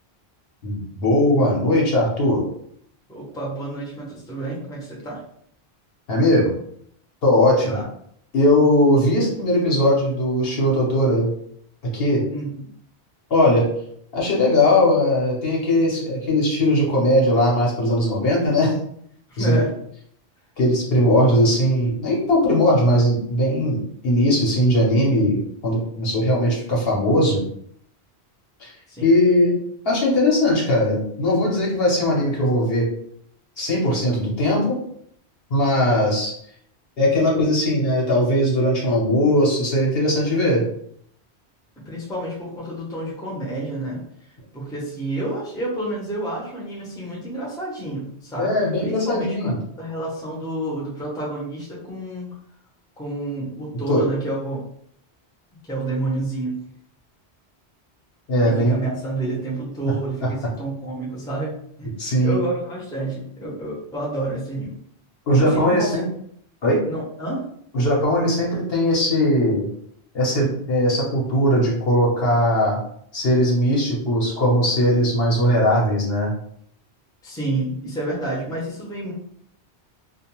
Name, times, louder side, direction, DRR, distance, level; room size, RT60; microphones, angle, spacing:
voice 1, 0.6-2.4 6.1-6.5 7.2-7.8 8.3-11.3 11.9-12.2 13.3-13.6 14.1-18.7 19.4-19.6 20.6-23.8 24.0-27.4 28.6-28.7 29.0-29.5 29.8-32.8 33.6-34.8 35.5-36.3 37.0-40.6 48.4-49.6 53.9-54.0 58.3-58.8 62.0-62.4 65.3-66.0 66.6-66.8 67.7-69.7 70.1-72.8 73.1-76.3, left 1 dB, 65° left, -3 dB, 1.1 m, -19 dB
voice 2, 3.1-5.2 7.5-7.8 12.3-12.7 19.3-19.7 28.9-29.1 41.9-44.0 44.5-48.5 48.8-49.5 49.8-52.3 53.0-54.6 55.6-56.6 58.4-61.9 62.2-64.7 65.4-65.9 66.9-67.4 77.2-79.1, right 1 dB, 5° left, -5 dB, 0.6 m, -29 dB
2.4 x 2.2 x 2.9 m, 0.68 s
omnidirectional pair, 1.1 m